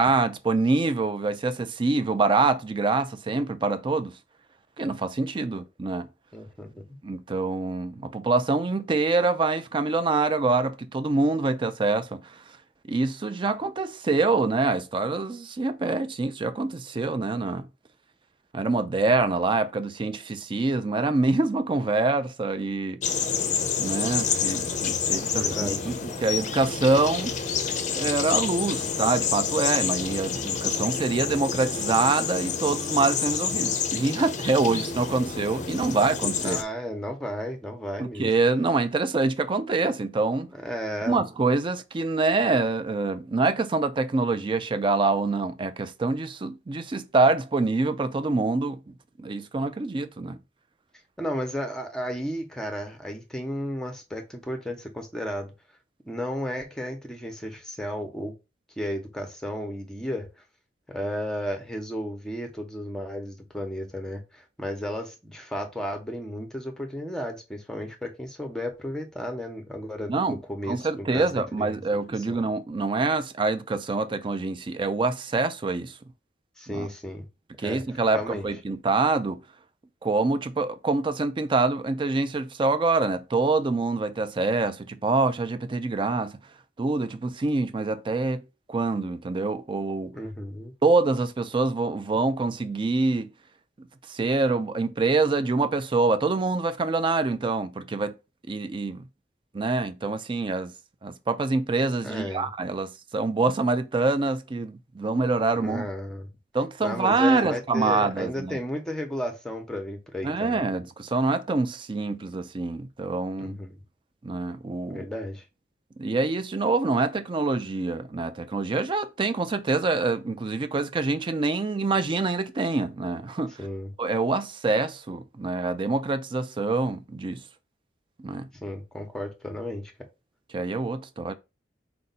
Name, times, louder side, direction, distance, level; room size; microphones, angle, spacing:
voice 1, 0.0-4.1 4.8-6.1 7.0-12.4 12.8-17.7 18.5-23.0 23.8-27.4 27.9-36.6 38.0-40.5 41.1-50.4 70.1-70.4 70.7-76.0 76.7-76.9 77.6-79.4 80.0-86.4 86.8-88.4 88.7-90.1 90.8-93.3 94.1-98.1 98.5-99.0 99.5-100.7 101.0-105.9 106.5-108.6 110.2-113.6 114.2-115.0 116.0-123.5 124.0-127.4 128.2-128.5 130.5-131.3, right 3 dB, 30° right, 0.4 m, -25 dB
voice 2, 6.3-6.8 25.3-26.0 36.4-38.3 40.5-41.2 51.2-55.5 56.0-58.3 58.8-60.3 60.9-71.8 72.3-72.4 76.6-77.3 77.6-77.8 78.1-78.5 90.1-90.7 102.0-102.5 105.5-106.3 106.8-110.8 113.4-113.8 114.9-115.4 123.6-123.9 128.6-129.9, equal, 5° left, 0.9 m, -33 dB
sound 1, 23.0-36.6, left 6 dB, 45° left, 0.5 m, -28 dB
4.4 x 2.6 x 4.1 m
head